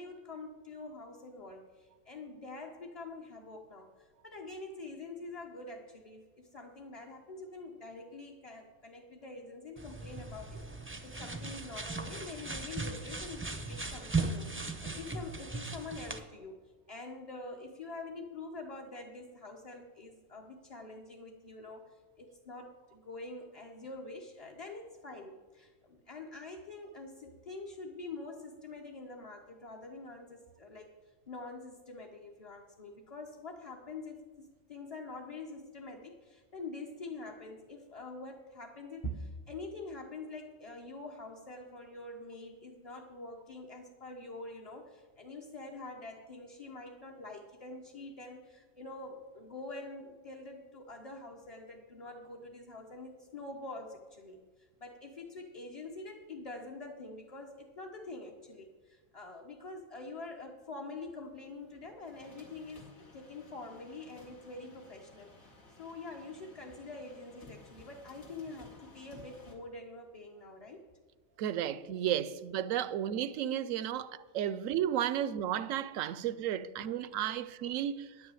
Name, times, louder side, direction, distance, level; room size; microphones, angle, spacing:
voice 1, 0.0-14.5 14.8-16.6 16.9-30.9 31.3-70.8 74.5-74.7 76.1-76.2 77.1-77.5, left 2 dB, 30° left, 0.9 m, -46 dB
sound 1, 9.8-16.2, right 3 dB, 15° right, 0.5 m, -38 dB
sound 2, 61.3-69.5, left 3 dB, 75° left, 2.6 m, -57 dB
voice 2, 71.4-78.1, right 10 dB, 75° right, 0.9 m, -33 dB
10.5 x 6.2 x 9.0 m
omnidirectional pair, 1.4 m